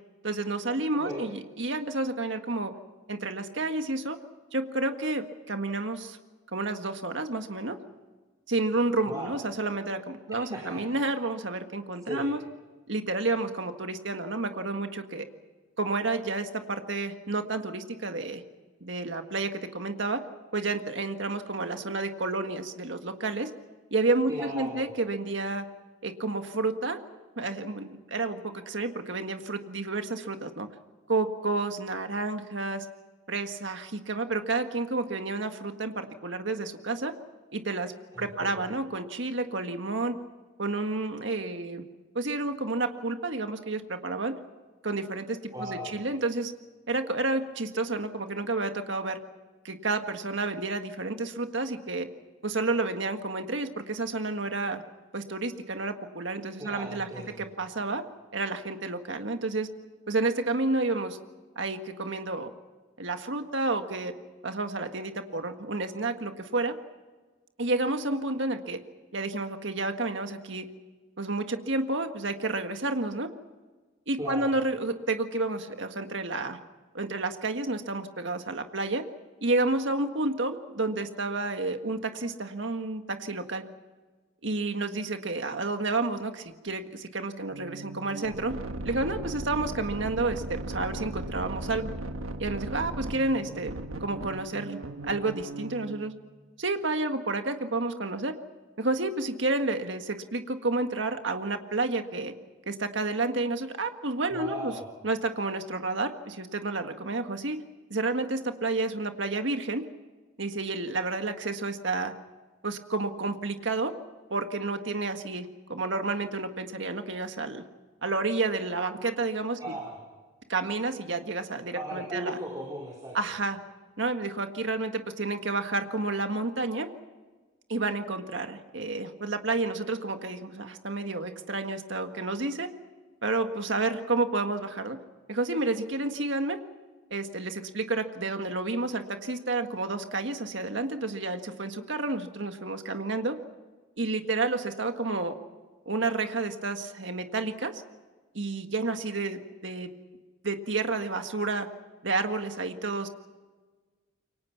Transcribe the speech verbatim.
Entonces nos salimos y y ya empezamos a caminar como entre las calles y eso. Yo creo que caminamos como unas dos horas, más o menos, sin un rumbo, ¿no? O sea, solamente era como, vamos a caminar, vamos a ver qué encontramos. Sí, Literal íbamos como turisteando, ¿no? Me acuerdo mucho que como era ya esta parte no tan turística de de la playa que te comentaba, pues ya entr entramos como a la zona de colonias de los locales, y había mucha gente que claro. vendía, eh, como fruta, eh, mm, era un poco extraño porque vendían frut diversas frutas, ¿no? Cocos, naranjas, fresa, jícama, pero cada quien como que vendía una fruta en particular desde su casa y te las preparaba, ¿no? Con chile, con limón, con un, eh, pues sí, era como una pulpa, digamos, que ellos preparaban con diferentes tipos de chile. Wow. Entonces, era co era chistoso, ¿no? Como que nunca me había tocado ver que cada persona vendiera diferentes frutas y que, pues, solo lo vendieran como entre ellos, porque esa zona no era, pues, turística, no era popular, entonces solamente Claro, la gente que entiendo. pasaba era la gente local, ¿no? Entonces, pues, en este camino íbamos ahí que comiendo la fruta o que pasamos a la tiendita por un snack, lo que fuera, y llegamos a un punto en el que ya dijimos: "Okey, ya caminamos aquí, pues, mucho tiempo, pues, hay que regresarnos", ¿no? Y cuando nos Claro. re te digo que íbamos, eh, o sea, entre la entre las calles, no estábamos pegados a la playa, y llegamos a un punto donde estaba, eh, un taxista, ¿no? Un taxi local, y nos dice que a a dónde vamos, ¿no? Que si quiere si queremos que nos regresen como al centro. Le digo: "No, pues estábamos caminando, este, pues, a ver si encontrábamos algo". Y él nos dijo: "Ah, pues quieren, este, como conocer algo distinto", y nosotros: "Sí, pa, hay algo por acá que podamos conocer". Me dijo: "Sí, pues si quieren le les explico cómo entrar a una playa que que está acá adelante", y nosotros: "Ah, pues bueno, ¿no? Pues Wow. no está como en nuestro radar, y si usted nos la recomienda", dijo: "Sí". Dice: "Realmente esta playa es una playa virgen", dice: "Y el la verdad el acceso está, pues, como complicado, porque no tiene así como normalmente uno pensaría, ¿no? Que llegas al a la orilla de la banqueta, digamos, y Ajá. caminas y ya llegas a Ajá, el directamente a la". público común, exacto. Ajá, ¿no? Y me dijo: "Aquí realmente, pues, tienen que bajar como la montaña y van a encontrar, eh, pues, la playa". Y nosotros como que dijimos: "Ah, está medio extraño esto que nos dice, pero, pues, a ver cómo podemos bajar", ¿no? Me dijo: "Sí, mire, si quieren síganme, este, les explico, era de donde lo vimos al taxista, eran como dos calles hacia adelante". Entonces ya él se fue en su carro, nosotros nos fuimos caminando y literal, o sea, estaba como una reja de estas, eh, metálicas y lleno así de de de tierra, de basura, de árboles ahí todos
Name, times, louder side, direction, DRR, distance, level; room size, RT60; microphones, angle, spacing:
voice 1, 0.2-2.7 3.1-4.2 4.5-6.2 6.5-7.8 8.5-12.4 12.9-15.3 15.8-18.4 18.8-20.2 20.5-23.5 23.9-25.7 26.0-27.0 27.4-30.7 31.1-32.9 33.3-37.1 37.5-37.9 38.2-40.2 40.6-41.8 42.2-44.4 44.8-46.5 46.9-49.2 49.6-52.1 52.4-54.8 55.1-58.0 58.3-59.7 60.1-61.2 61.6-62.5 63.0-64.1 64.4-66.8 67.6-68.8 69.1-70.7 71.2-73.3 74.1-76.6 76.9-79.0 79.4-83.6 84.4-88.6 88.8-91.9 92.4-93.7 94.0-96.1 96.6-98.3 98.8-102.3 102.7-104.7 105.0-107.6 107.9-109.9 110.4-112.1 112.6-113.9 114.3-117.6 118.0-119.7 120.5-122.4 123.1-123.6 124.0-126.9 127.7-132.7 133.2-135.0 135.3-136.6 137.1-143.4 144.0-145.3 145.9-147.8 148.3-149.9 150.4-151.7 152.0-153.1, right 3 dB, 65° right, 6 dB, 1.8 m, -30 dB
voice 2, 0.9-1.2 9.0-9.3 10.3-11.0 12.1-12.3 24.3-24.9 38.1-38.7 45.5-45.9 56.6-57.4 74.2-74.5 104.3-104.8 119.6-120.0 121.7-123.2, right 1 dB, 20° right, -3 dB, 4.5 m, -37 dB
sound 1, 87.5-96.1, right 1 dB, 90° right, 1.5 m, -37 dB
27.5 x 24.0 x 6.0 m, 1.3 s
head